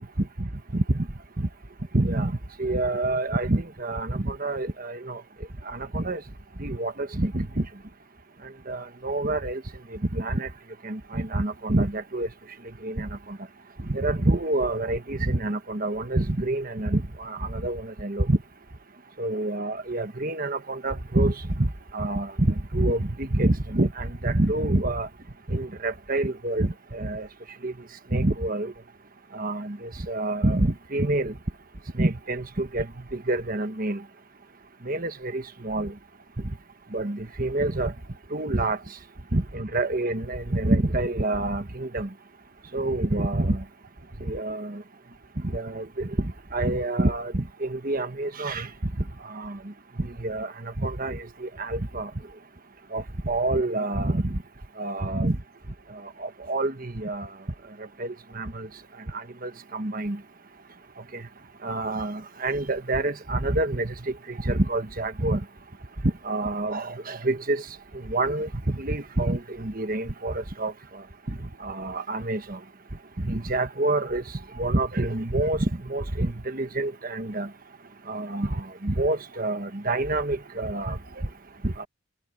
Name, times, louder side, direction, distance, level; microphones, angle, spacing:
voice 1, 0.4-1.0 1.9-2.3 2.6-5.2 5.7-6.2 6.6-7.6 8.7-9.6 10.1-10.5 10.8-12.3 12.8-13.1 13.9-18.4 19.2-25.1 25.5-27.3 27.6-27.7 28.1-28.7 29.3-31.3 32.0-32.9 33.1-34.0 34.9-35.9 36.9-37.9 38.3-38.8 39.3-42.1 42.7-43.6 44.3-44.8 45.5-48.7 49.3-49.6 50.0-52.1 52.9-54.4 54.8-55.4 56.2-57.3 58.0-58.7 59.1-60.2 61.6-63.9 64.4-65.4 66.2-67.6 68.1-70.7 71.6-72.6 73.2-74.2 74.6-77.5 78.1-78.6 78.8-81.0 81.6-81.9, right 2 dB, 40° right, 1.3 m, -27 dB
head